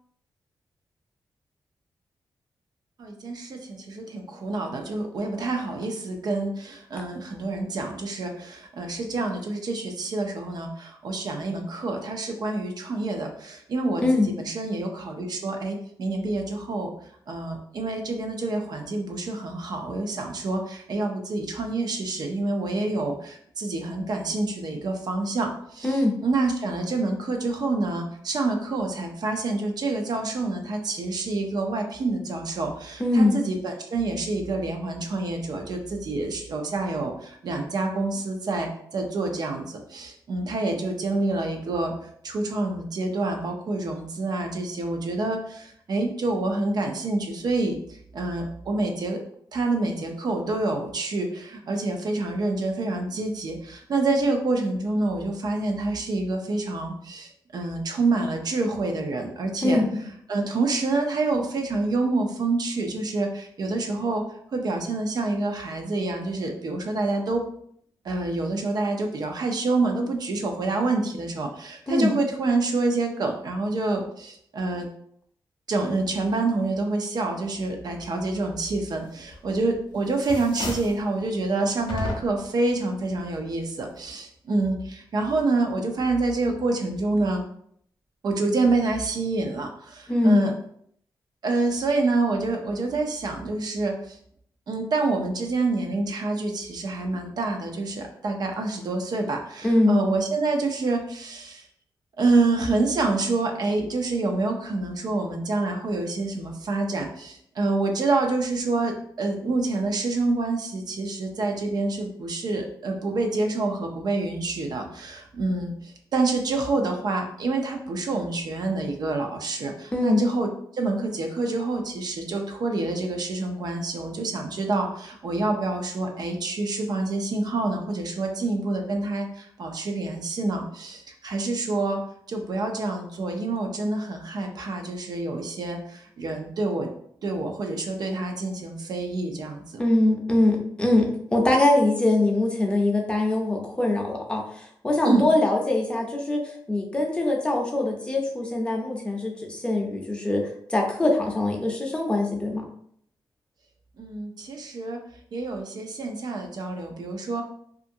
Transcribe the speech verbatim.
有一件事情其实挺苦恼的，就我也不太好意思跟嗯很多人讲，就是呃是这样的，就是这学期的时候呢，我选了一门课，它是关于创业的，因为我自己嗯本身也有考虑说，哎，明年毕业之后，呃，因为这边的就业环境不是很好，我又想说，哎，要不自己创业试试，因为我也有自己很感兴趣的一个方向。嗯那选了这门课之后呢，上了课我才发现，就这个教授呢，他其实是一个外聘的教授，他自嗯己本身也是一个连环创业者，就自己手下有两家公司在在做这样子。嗯，他也就经历了一个初创的阶段，包括融资啊这些，我觉得，哎，就我很感兴趣，所以，嗯、我每节他的每节课我都有去，而且非常认真，非常积极。那在这个过程中呢，我就发现他是一个非常，嗯，充满了智慧的人，而且，嗯呃，同时呢，他又非常幽默风趣，就是有的时候会表现得像一个孩子一样，就是比如说大家都，呃，有的时候大家就比较害羞嘛，都不举手回答问题的时候，他就会嗯突然说一些梗，然后就，呃，整呃全班同学都会笑，就是来调节这种气氛。我就我就非常吃这一套，我就觉得上他的课非常非常有意思。嗯，然后呢，我就发现在这个过程中呢，我逐渐被他吸引了。嗯嗯，呃，所以呢，我就我就在想，就是，嗯，但我们之间的年龄差距其实还蛮大的，就是大概二十多岁吧。呃，嗯我现在就是，嗯，很想说，哎，就是有没有可能说我们将来会有一些什么发展？嗯，我知道就是说，呃，目前的师生关系其实在这边是不是呃不被接受和不被允许的。嗯，但是之后的话，因为他不是我们学院的一个老师，那之嗯后这门课结课之后，其实就脱离了这个师生关系。我就想知道，我要不要说，哎，去释放一些信号呢？或者说进一步的跟他保持联系呢？还是说就不要这样做？因为我真的很害怕，就是有一些人对我对我或者说对他进行非议这样子。嗯嗯嗯，我大概理解你目前的一个担忧和困扰了啊。我想多嗯。了解一下，就是你跟这个教授的接触，现在目前是只限于就是在课堂上的一个师生关系，对吗？嗯，其实也有一些线下的交流，比如说。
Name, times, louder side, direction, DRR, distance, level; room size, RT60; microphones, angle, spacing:
voice 1, 3.0-16.9 17.3-42.0 42.2-49.2 49.5-59.8 60.3-64.2 64.5-67.4 68.0-74.9 75.7-87.4 88.2-90.5 91.4-94.2 94.7-101.7 102.2-136.9 137.2-139.8 145.0-145.3 154.0-155.0 155.3-157.4, right 3 dB, 55° right, 3 dB, 0.4 m, -27 dB
voice 2, 25.8-26.1 33.0-33.4 59.6-60.0 71.9-72.1 90.1-90.4 99.6-100.0 119.9-120.2 139.8-150.4 150.7-152.6, left 2 dB, 15° left, 0 dB, 0.5 m, -22 dB
sound 1, 79.3-79.8 80.1-81.0 81.9-82.5, left 1 dB, 65° left, 0.5 m, -33 dB
2.6 x 2.4 x 2.6 m, 0.65 s
wide cardioid pair, 155°, 8 cm